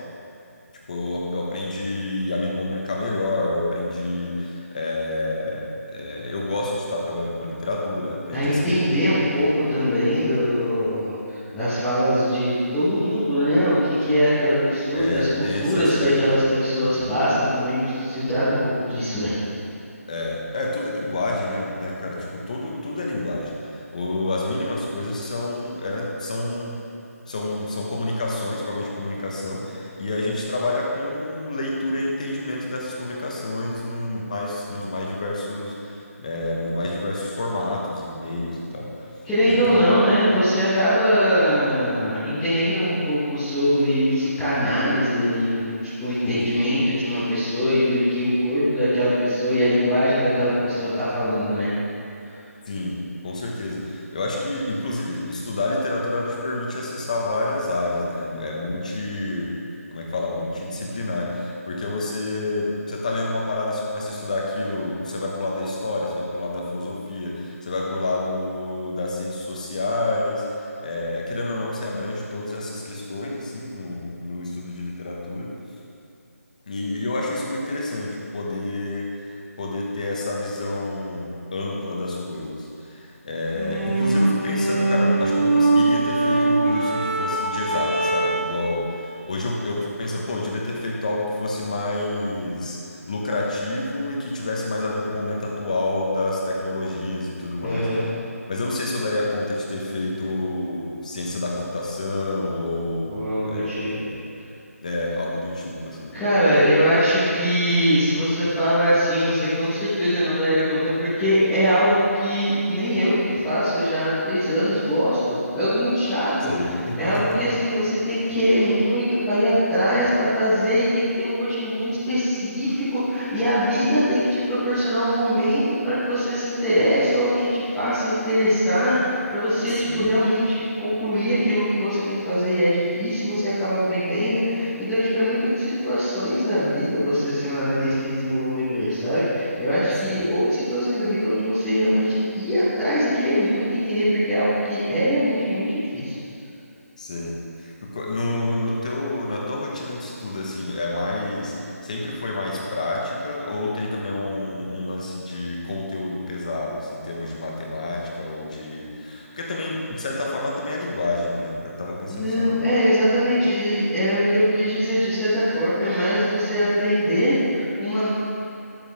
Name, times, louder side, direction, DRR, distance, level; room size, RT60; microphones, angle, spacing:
voice 1, 0.9-9.7 14.9-16.4 16.8-17.1 20.1-26.7 27.3-39.1 39.5-40.0 46.2-46.5 52.7-53.0 53.2-59.5 59.9-75.5 76.7-79.1 79.6-98.1 98.5-104.2 104.8-106.1 116.5-117.4 129.7-130.1 140.0-140.2 147.0-162.7, left 2 dB, 30° left, -2 dB, 1.3 m, -28 dB
voice 2, 8.3-19.3 39.2-45.6 46.0-51.7 97.6-98.0 103.1-103.9 106.1-116.5 117.0-146.2 162.1-168.1, equal, 5° left, -16 dB, 1.3 m, -22 dB
sound 1, 83.4-88.5, right 2 dB, 50° right, 2.4 m, -21 dB
12.0 x 9.7 x 3.6 m, 2.7 s
figure-of-eight pair, 175°, 9 cm